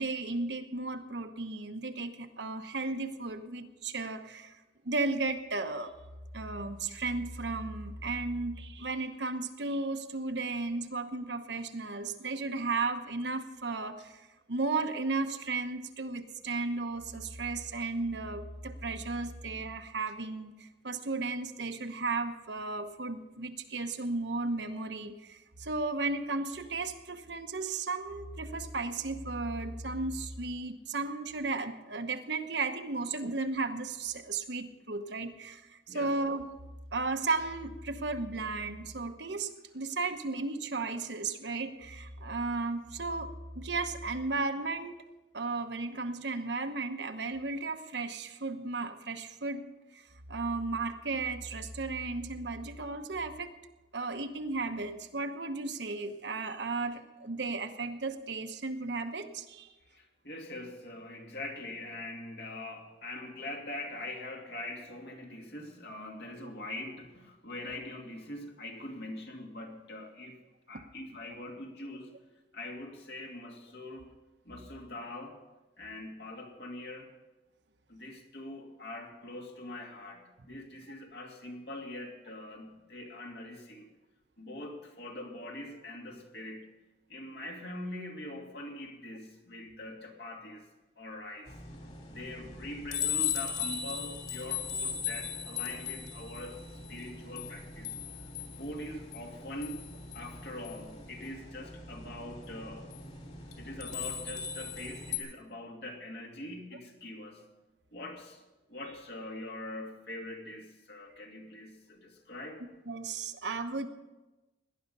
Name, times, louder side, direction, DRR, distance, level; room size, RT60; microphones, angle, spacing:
voice 1, 0.0-5.9 6.3-36.4 36.9-43.3 43.5-45.0 45.3-49.6 49.9-50.0 50.3-53.5 53.9-59.7 112.9-113.9, right 3 dB, 70° right, 7 dB, 1.0 m, -34 dB
voice 2, 35.9-36.2 59.9-70.4 70.7-72.1 72.5-74.1 74.4-75.4 75.8-77.1 77.9-83.9 84.4-86.6 87.1-90.6 91.0-91.5 92.1-97.9 98.6-99.8 100.1-102.9 103.6-107.4 107.9-108.4 108.7-112.6, left 1 dB, 65° left, 1 dB, 2.5 m, -43 dB
sound 1, 91.5-105.2, left 7 dB, 40° left, 2.8 m, -38 dB
18.0 x 11.0 x 5.4 m, 1.1 s
head